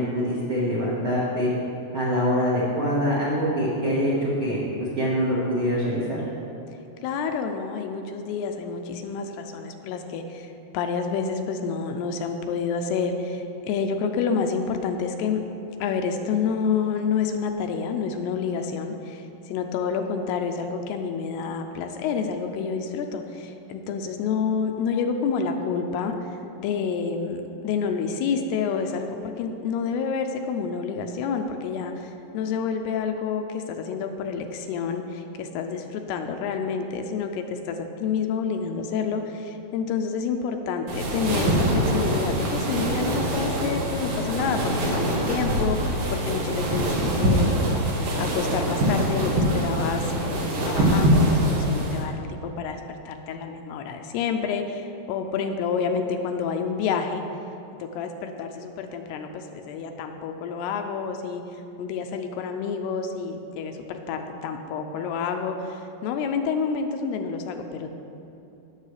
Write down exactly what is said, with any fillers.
me diste levantarte a la hora adecuada, algo que que haya hecho que, pues, ya no lo pudieras realizar? Claro, no, hay muchos días, hay muchísimas razones por las que varias veces pues no, no se han podido hacer. Eh, yo creo que lo más importante es que, a ver, esto no, no es una tarea, no es una obligación, sino todo lo contrario, es algo que a mí me da placer, es algo que yo disfruto. Entonces no, no llego como a la culpa de, de no lo hiciste o es algo porque no debe verse como una obligación, porque ya no se vuelve algo que estás haciendo por elección, que estás disfrutando realmente, sino que te estás a ti mismo obligando a hacerlo. Entonces es importante tener la flexibilidad de que si un día no lo puedes hacer, no pasa nada, porque no hay tiempo, porque muchas veces eh, acostar más tarde de lo que esperabas trabajando, entonces no te va a dar el tiempo para despertarte a la misma hora de siempre. O por ejemplo, obviamente cuando hay un viaje, toca despertarse súper temprano, pues ese día tampoco lo hago. O si un día salí con amigos y llegué súper tarde, tampoco lo hago. No, obviamente hay momentos donde no los hago, pero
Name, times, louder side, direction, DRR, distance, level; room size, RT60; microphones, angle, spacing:
voice 1, 0.0-1.5 1.9-6.2, equal, 75° right, -7 dB, 1.2 m, -24 dB
voice 2, 7.0-15.4 15.8-57.2 57.8-67.9, left 5 dB, 85° left, 5 dB, 2.5 m, -29 dB
sound 1, 40.9-52.1, right 1 dB, 60° right, 2.6 m, -24 dB
17.5 x 6.8 x 3.2 m, 2.8 s
omnidirectional pair, 4.9 m